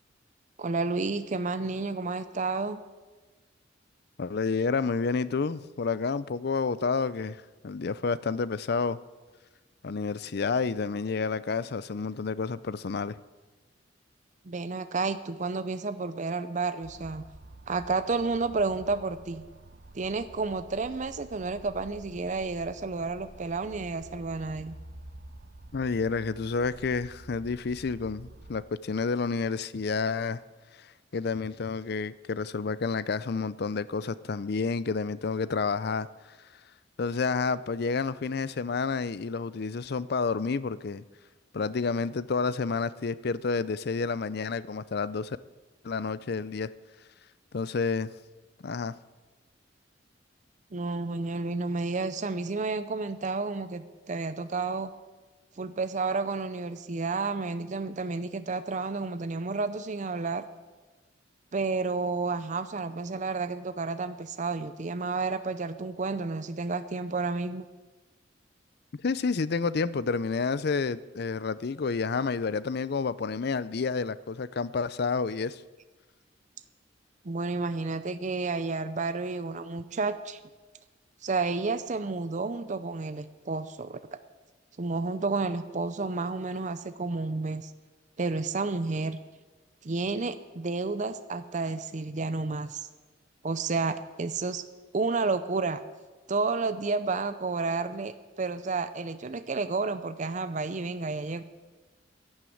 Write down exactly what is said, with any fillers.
Hola Luis, ¿qué más niño? ¿Cómo has estado? Hola, Yera, muy bien. ¿Y tú? Por acá un poco agotado, que el día fue bastante pesado. La universidad y también llegué a la casa a hacer un montón de cosas personales. Ven acá y tú cuándo piensas volver al barrio, o sea, acá todo el mundo pregunta por ti. Tienes como tres meses que no eres capaz ni siquiera de llegar a saludar a los pelados ni de llegar a saludar a nadie. Ay, Yera, que tú sabes que es difícil con las cuestiones de la universidad, que también tengo que, que resolver acá en la casa un montón de cosas también, que también tengo que trabajar. Entonces, ajá, pues llegan los fines de semana y, y los utilizo son para dormir porque prácticamente toda la semana estoy despierto desde seis de la mañana como hasta las doce de la noche del día. Entonces, ajá. No, doña Luis, no me digas eso. A mí sí me habían comentado como que te había tocado full pesado ahora con la universidad. Me habían dicho también di que estabas trabajando, como teníamos rato sin hablar. Pero, ajá, o sea, no pensé la verdad que te tocara tan pesado. Yo te llamaba era para echarte un cuento, no sé si tengas tiempo ahora mismo. Sí, sí, sí tengo tiempo. Terminé hace eh, ratico y ajá, me ayudaría también como para ponerme al día de las cosas que han pasado y eso. Bueno, imagínate que allá al barrio llegó una muchacha. O sea, ella se mudó junto con el esposo, ¿verdad? Se mudó junto con el esposo más o menos hace como un mes. Pero esa mujer tiene deudas hasta decir ya no más. O sea, eso es una locura. Todos los días van a cobrarle, pero o sea, el hecho no es que le cobren porque, ajá, vaya y venga, ya llegó.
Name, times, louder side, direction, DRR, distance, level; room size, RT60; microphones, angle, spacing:
voice 1, 0.6-2.8 14.5-17.2 17.7-19.5 19.9-24.8 50.7-54.9 55.6-60.4 61.5-67.6 77.2-80.4 81.2-84.0 84.8-87.7 88.2-89.2 89.8-92.9 93.4-94.6 94.9-95.8 96.3-101.4, right 3 dB, 40° right, 11 dB, 0.6 m, -31 dB
voice 2, 4.2-9.0 9.8-13.2 25.7-30.4 30.8-36.1 37.0-41.0 41.5-45.4 45.8-46.7 47.5-48.1 48.6-48.9 69.0-75.6, left 4 dB, 60° left, 17 dB, 0.5 m, -30 dB
sound 1, 16.8-28.6, right 1 dB, 55° right, 0.9 m, -49 dB
11.0 x 11.0 x 8.5 m, 1.2 s
head